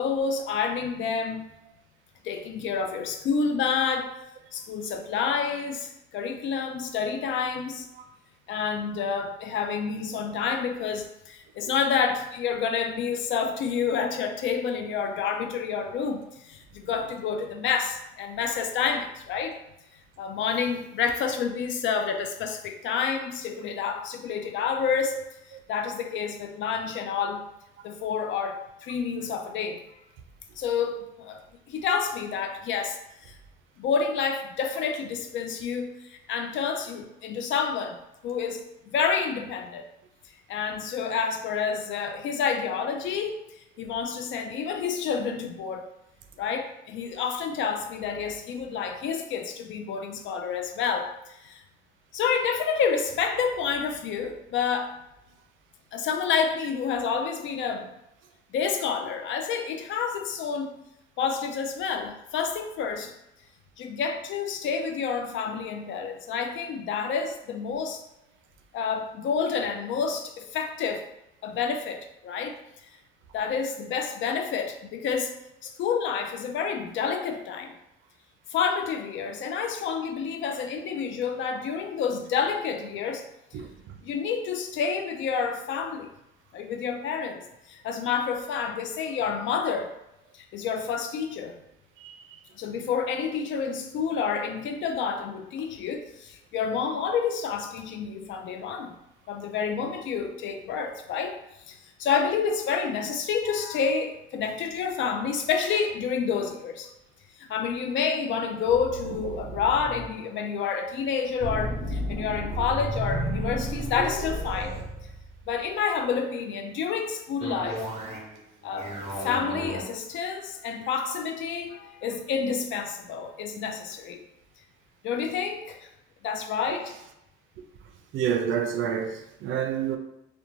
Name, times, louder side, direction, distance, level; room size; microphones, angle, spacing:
voice 1, 0.0-1.5 2.2-4.2 4.5-7.9 8.5-19.6 20.2-25.2 25.7-27.4 27.8-29.8 30.6-31.4 31.7-33.0 33.3-33.4 33.8-38.0 38.2-39.9 40.5-43.4 43.8-45.9 46.4-51.6 52.1-55.0 55.9-57.9 58.5-60.8 61.2-63.1 63.8-68.0 68.7-71.0 71.4-72.6 73.3-77.7 78.5-83.2 84.0-86.1 86.5-89.9 90.3-91.6 92.6-99.0 99.3-101.4 101.7-106.9 107.4-114.8 115.5-117.9 118.6-124.2 125.0-125.9 126.2-127.0, left 6 dB, 75° left, 0.4 m, -29 dB
sound 1, 108.7-110.1 111.4-115.6 117.4-118.3 118.7-119.8, right 1 dB, 35° right, 0.7 m, -33 dB
voice 2, 128.1-130.0, right 8 dB, 80° right, 0.4 m, -28 dB
2.5 x 2.1 x 2.9 m
cardioid pair, 90°, 20 cm